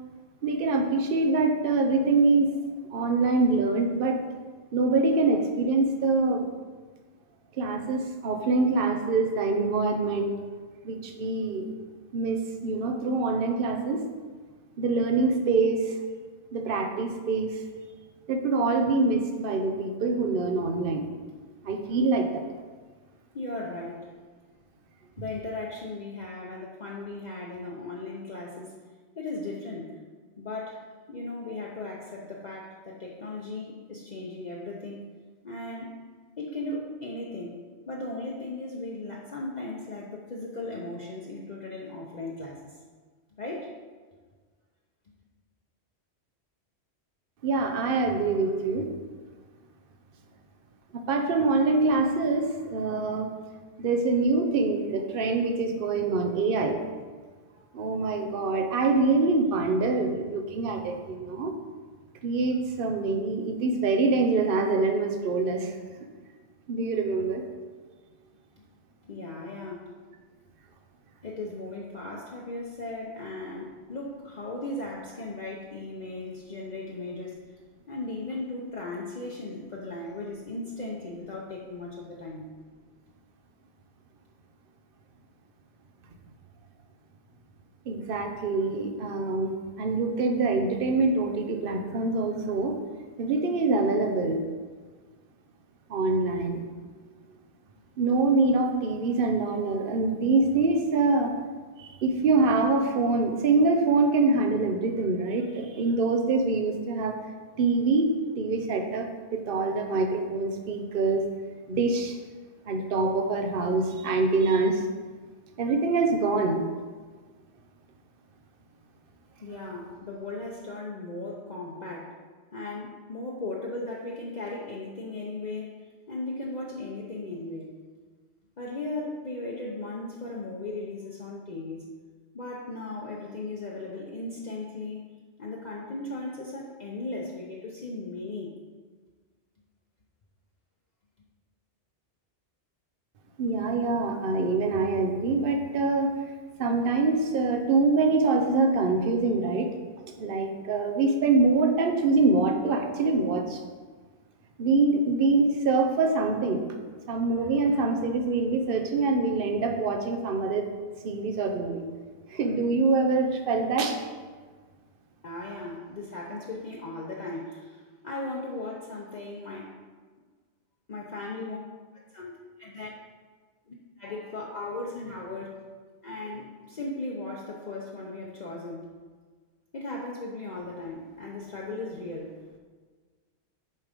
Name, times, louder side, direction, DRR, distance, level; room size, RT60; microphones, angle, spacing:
voice 1, 0.4-2.5 2.9-4.2 4.7-6.5 7.6-10.4 10.8-11.7 12.1-14.0 14.8-16.0 16.5-17.6 18.3-21.0 21.6-22.4 47.4-48.8 50.9-53.3 53.8-56.8 57.7-61.5 62.2-65.7 66.7-67.4 87.9-92.8 93.2-94.4 95.9-96.6 98.0-101.4 101.8-107.2 107.6-111.3 111.7-112.2 112.7-114.8 115.6-116.6 143.4-146.1 146.6-149.7 150.2-153.6 154.6-156.6 157.1-160.7 161.0-161.8 162.3-164.0, right 3 dB, 55° right, 4 dB, 0.9 m, -25 dB
voice 2, 23.3-24.1 25.2-28.8 29.2-30.0 30.4-35.1 35.4-35.9 36.4-37.6 37.9-42.7 43.4-43.7 69.0-69.9 71.2-77.5 77.9-82.5 119.4-122.2 122.5-127.7 128.6-131.9 132.3-135.0 135.4-138.5 165.2-169.7 170.9-171.6 171.9-172.9 173.7-175.5 176.0-178.9 179.7-182.4, left 2 dB, 45° left, -3 dB, 0.8 m, -37 dB
7.4 x 4.8 x 5.1 m, 1.5 s
omnidirectional pair, 1.2 m